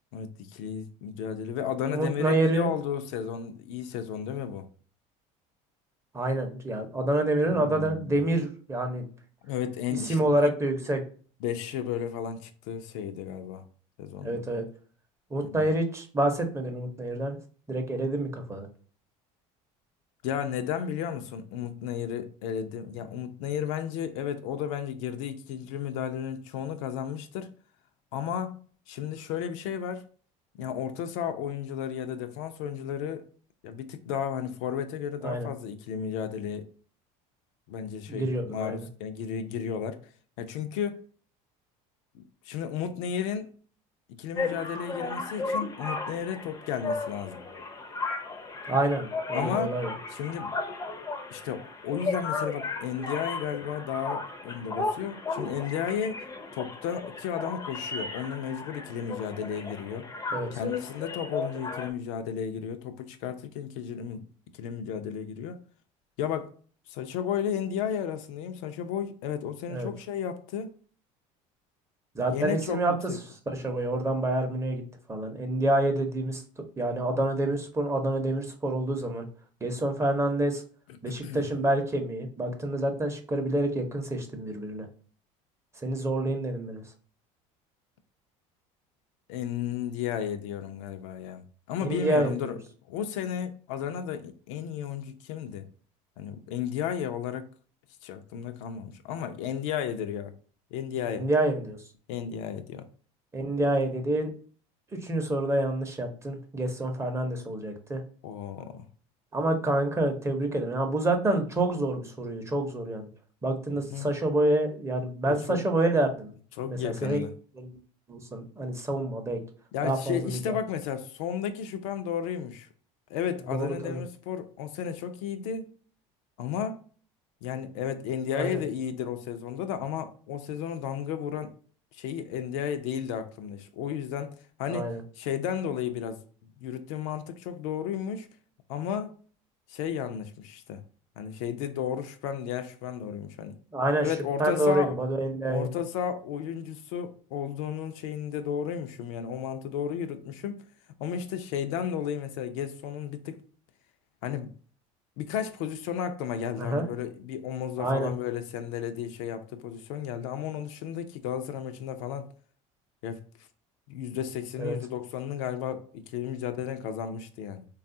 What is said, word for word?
Evet, ikili mücadele ve Adana Umut'la Demir'in iyi yeni. olduğu sezon, iyi sezon değil mi bu? Aynen yani Adana Demir'in Adana Demir yani Evet, en isim olarak da yüksek. beşi böyle falan çıktığı şeydi galiba sezonda. Evet, evet. Umut Nayır hiç bahsetmeden Umut Nayır'dan direkt eledin mi kafada? Ya neden biliyor musun Umut Nayır'ı eledim? Ya Umut Nayır bence, evet, o da bence girdiği ikinci müdahalenin çoğunu kazanmıştır. Ama şimdi şöyle bir şey var. Ya orta saha oyuncuları ya da defans oyuncuları ya bir tık daha hani forvete göre daha Aynen. fazla ikili mücadele bence şey Giriyorlar maruz aynen. yani giri- giriyorlar. Ya çünkü şimdi Umut Nayır'ın ikili mücadeleye girmesi için Umut Nayır'a top gelmesi lazım. Aynen. Öyle bir olay Ama var. şimdi işte o yüzden mesela bak Ndiaye galiba daha önde basıyor. Şimdi Ndiaye toptaki adama koşuyor. Onunla mecbur ikili mücadeleye giriyor. Evet. Kendisinde top olunca ikili mücadeleye giriyor. Topu çıkartırken ikili, ikili mücadeleye giriyor. Ya bak, Sacha Boy ile Ndiaye arasındayım. Sacha Boy, evet, o sene çok Evet. şey yaptı. Zaten Yine isim çok yaptı yüksek. Saşa Boy. Oradan Bayern Münih'e gitti falan. N D I dediğimiz to- yani Adana Demirspor'un Adana Demirspor olduğu zaman Gelson Fernandes Beşiktaş'ın bel kemiği. Baktığında zaten şıkları bilerek yakın seçtim birbirine. Seni zorlayayım dedim biraz. Ndiaye diyorum galiba ya. Ama N D bilmiyorum, I dur. diyoruz. O sene Adana'da en iyi oyuncu kimdi? Hani Ndiaye olarak hiç aklımda kalmamış. Ama Ndiaye'dir ya. Ndiaye. N D I mi diyorsun? Ndiaye diyor. N D I dediğin üçüncü soruda yanlış yaptın. Gelson Fernandes olacaktı. Oo. Ama kanka tebrik ederim. Ya bu zaten çok zor bir soruydu. Çok zor yani. Baktığında Hı hı. Sacha Boey'e yani ben Ve çok Sacha Boey derdim. çok Mesela senin yakındı. olsan hani savunma bek Ya daha şey fazla işte bak, mücadele. mesela sondaki şüphem doğruymuş. Evet, Doğru Adana tabii. Demirspor o sene çok iyiydi. Ama yani evet, Ndiaye de Aynen. iyidir o sezonda da, ama o sezonu damga vuran şeyi Ndiaye değildi aklımda. İşte o yüzden hani Aynen. şeyden dolayı biraz yürüttüğüm mantık çok doğruymuş ama şey yanlışmış işte. Hani şeyde doğru şüphem, diğer şüphem doğruymuş hani. Aynen Evet, orta şüphen doğruydu. saha Bado N D I. orta saha oyuncusu olduğunun şeyinde doğruymuşum, yani o mantığı doğru yürütmüşüm. Ama işte şeyden dolayı mesela Gesson'un bir tık hani birkaç pozisyonu aklıma geldi. Hani Aha. böyle bir omuzla falan Aynen. böyle sendelediği şey yaptığı pozisyon geldi. Ama onun dışındaki Galatasaray maçında falan ya yüzde seksenini yüzde Evet. doksanını galiba ikili mücadeleden kazanmıştı yani.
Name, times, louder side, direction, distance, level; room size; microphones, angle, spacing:
voice 1, 0.1-4.7 7.4-8.2 9.4-10.5 11.4-13.6 14.0-14.4 15.4-15.7 20.2-27.5 28.1-30.1 30.6-33.3 33.6-36.7 37.7-40.0 40.4-41.0 42.1-43.5 44.1-47.4 49.3-49.8 50.1-50.5 51.3-56.2 56.5-60.1 60.5-64.2 64.6-65.6 66.2-66.5 66.9-70.7 72.3-73.2 81.1-81.4 89.3-92.6 92.9-95.7 96.2-97.5 98.0-100.3 100.7-101.3 102.1-102.9 108.2-108.9 113.7-114.1 115.3-115.6 116.6-117.3 119.7-122.7 123.1-125.7 126.4-126.8 127.4-131.5 132.0-136.2 136.6-138.3 138.7-139.1 139.7-140.8 141.2-143.5 144.0-145.0 145.5-150.6 151.0-153.4 154.2-154.5 155.2-162.3 163.0-163.2 163.9-167.6, left 8 dB, 80° left, 0.5 m, -33 dB
voice 2, 1.9-2.7 6.1-9.0 10.1-11.0 14.2-14.6 15.3-17.4 17.7-18.7 35.2-35.5 38.1-38.9 48.7-49.9 60.3-60.5 69.7-69.9 72.1-72.9 73.5-74.8 75.1-76.4 76.8-79.3 79.6-80.6 81.0-84.8 85.8-86.8 91.8-92.6 101.1-101.8 103.3-104.3 105.0-108.0 109.3-113.1 113.4-116.3 116.7-117.3 117.6-117.8 118.1-119.4 119.8-120.6 123.5-124.0 128.3-128.6 134.7-135.0 143.7-144.1 144.4-145.7 156.6-156.8 157.8-158.1 164.6-164.8, right 1 dB, 15° right, 0.6 m, -27 dB
sound 1, 44.4-61.9, left 3 dB, 20° left, 0.5 m, -35 dB
3.3 x 2.4 x 2.6 m
supercardioid pair, 110°, 16 cm